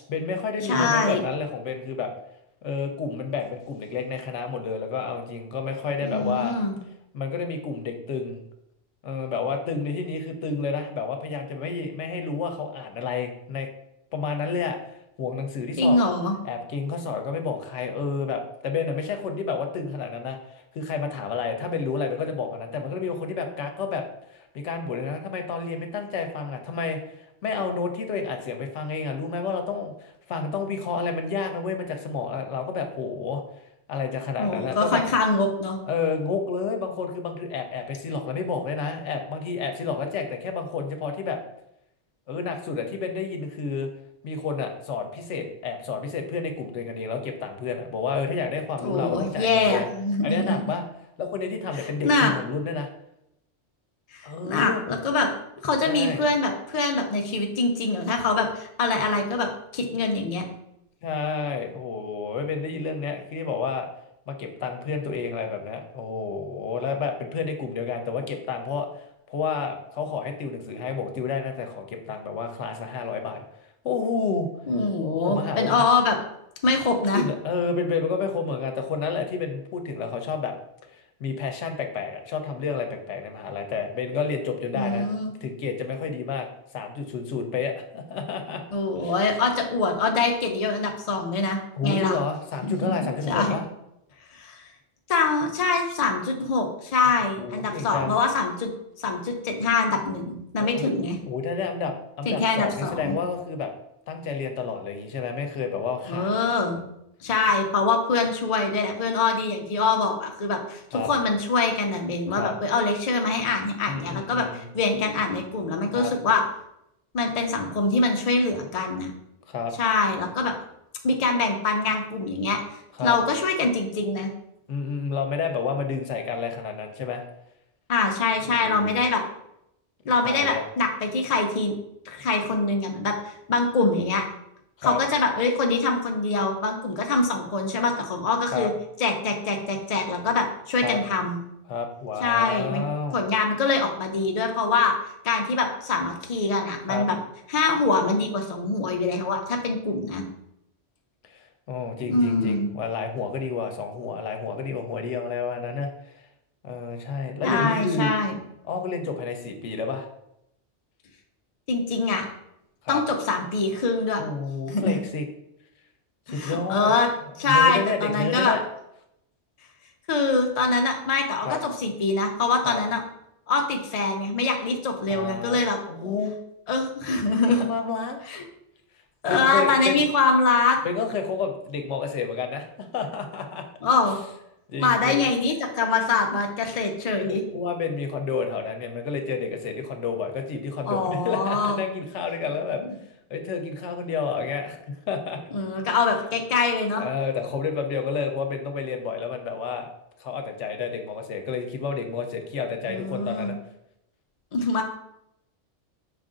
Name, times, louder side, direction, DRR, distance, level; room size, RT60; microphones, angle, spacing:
voice 1, 0.1-2.1 2.6-6.5 7.1-8.4 9.0-13.7 14.1-14.8 15.2-16.0 16.4-24.0 24.3-33.4 33.9-35.0 35.9-41.4 42.3-43.9 44.2-49.9 50.2-50.8 51.2-52.9 54.2-54.8 55.9-56.2 61.0-63.9 64.3-73.4 73.8-74.5 75.2-75.9 77.1-80.5 80.9-85.0 85.4-86.5 86.7-88.6 89.0-89.4 91.7-93.6 97.3-98.2 100.6-100.9 101.3-103.7 104.1-106.3 110.9-111.1 112.3-112.5 113.9-114.6 115.9-116.1 119.5-119.7 123.0-123.2 124.7-127.2 128.6-128.9 130.2-130.6 134.8-135.0 138.5-138.7 140.8-141.0 141.7-143.2 146.9-147.0 151.3-156.3 156.6-158.1 158.7-160.1 162.8-163.0 164.2-165.3 166.3-166.9 167.4-168.6 171.4-171.6 172.6-172.8 175.1-175.6 175.9-176.4 177.5-178.2 179.3-180.0 180.8-183.6 184.0-184.1 184.7-185.3 187.2-192.8 193.3-195.4 197.0-199.9 200.2-203.5, left 5 dB, 85° left, 6 dB, 0.9 m, -30 dB
voice 2, 0.7-1.2 6.0-6.8 15.8-16.3 34.4-35.8 48.8-50.6 52.0-52.3 54.1-55.3 55.6-60.4 74.7-76.2 76.6-77.2 84.7-85.3 88.7-92.2 92.6-93.6 94.3-94.6 95.1-98.7 99.0-101.2 102.3-103.2 106.1-106.8 107.2-116.4 117.1-119.1 119.8-120.5 121.0-122.6 123.0-124.3 127.9-129.2 130.1-131.7 132.1-134.2 134.8-138.7 139.0-141.4 142.2-142.8 143.1-144.9 145.2-147.2 147.5-150.2 152.1-152.7 157.4-158.4 161.7-162.3 162.9-164.2 164.7-165.0 166.3-167.1 167.4-168.5 170.1-173.0 173.5-175.8 176.7-177.7 178.3-178.4 179.2-180.8 183.8-184.2 184.8-187.4 190.9-191.8 192.9-193.0 195.5-197.0 202.9-203.6 204.5-204.8, left 4 dB, 45° left, 3 dB, 0.5 m, -24 dB
5.0 x 2.5 x 3.7 m, 0.79 s
omnidirectional pair, 1.2 m